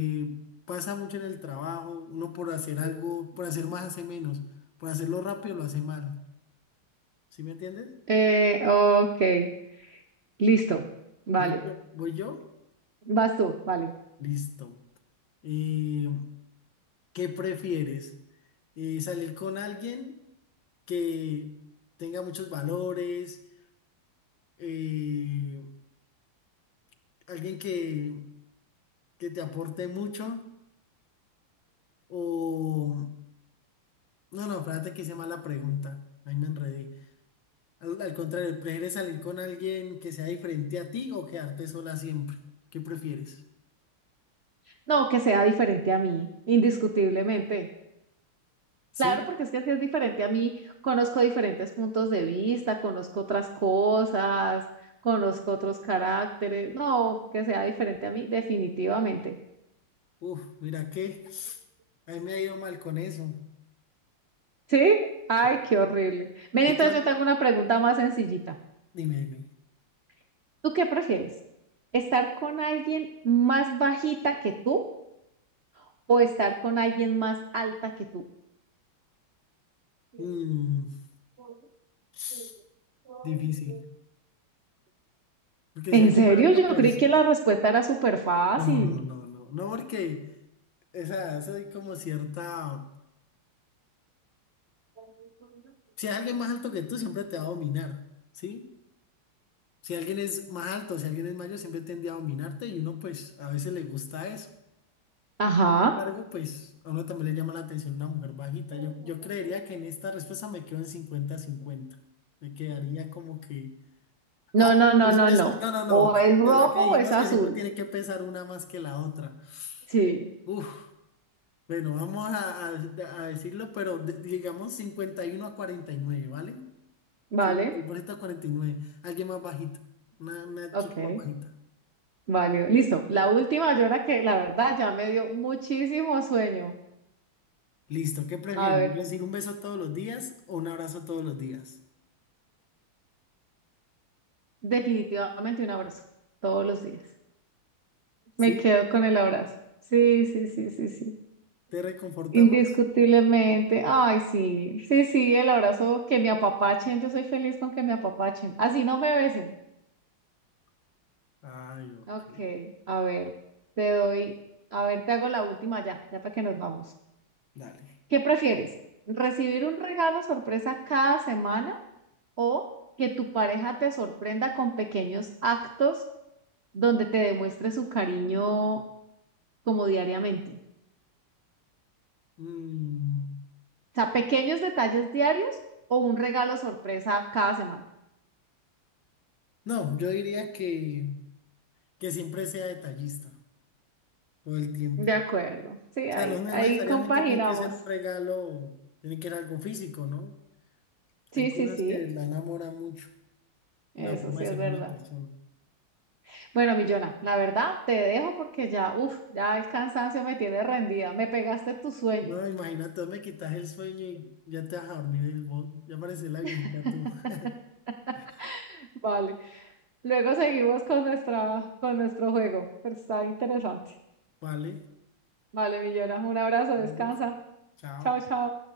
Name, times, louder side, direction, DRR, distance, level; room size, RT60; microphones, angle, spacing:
voice 1, 0.0-4.5 4.8-6.2 7.4-8.0 11.4-12.4 14.2-14.8 15.4-16.3 17.1-18.1 18.8-20.1 20.9-21.6 22.0-23.4 24.6-25.7 27.3-28.3 29.2-30.5 32.1-33.1 34.3-36.9 37.8-42.4 42.7-43.4 49.0-49.2 60.2-61.6 62.1-63.4 66.7-67.0 68.9-69.4 80.2-80.9 82.1-82.5 83.2-83.8 85.7-87.0 88.6-90.3 90.9-92.9 96.0-98.0 98.3-98.7 99.8-104.5 106.0-111.9 112.4-113.7 114.6-114.8 115.0-116.1 116.4-119.9 120.5-120.9 121.7-126.7 127.4-129.8 130.2-131.6 137.9-141.8 148.5-148.6 151.7-152.6 161.4-162.5 167.6-167.9 182.4-183.4 189.7-191.2 192.0-193.4 194.5-195.1 196.2-198.7 199.0-200.3 201.4-203.1 204.0-205.4 212.2-217.5 218.2-218.3 224.4-224.9 226.8-227.2 227.8-228.1, left 8 dB, 65° left, 9 dB, 1.6 m, -33 dB
voice 2, 8.1-9.5 9.8-10.0 10.4-10.9 11.3-11.6 13.1-13.9 44.9-47.7 49.0-54.6 55.0-59.4 64.7-68.5 70.6-71.3 71.9-74.9 76.1-78.2 80.1-80.2 81.4-81.5 82.3-82.5 83.1-83.3 83.7-83.8 85.9-89.0 95.0-95.3 105.4-105.9 108.7-108.9 114.5-115.5 115.9-117.6 119.9-120.3 127.3-127.7 130.7-131.2 132.3-136.7 138.6-138.9 144.6-145.9 146.4-147.0 148.4-149.5 149.9-151.1 152.3-159.5 162.1-163.3 163.8-164.3 164.7-166.8 168.1-168.7 169.1-171.8 172.4-172.6 173.0-176.0 176.7-178.8 179.7-180.6 183.9-185.6 185.9-187.8 195.0-197.7 201.3-202.0 204.0-204.9 206.3-212.3 216.4-216.6 216.8-216.9 217.2-217.5 217.9-219.7 220.0-223.8 225.5-227.3 228.0-228.5, right 4 dB, 75° right, 6 dB, 0.5 m, -25 dB
16.0 x 13.5 x 4.0 m, 0.85 s
omnidirectional pair, 2.4 m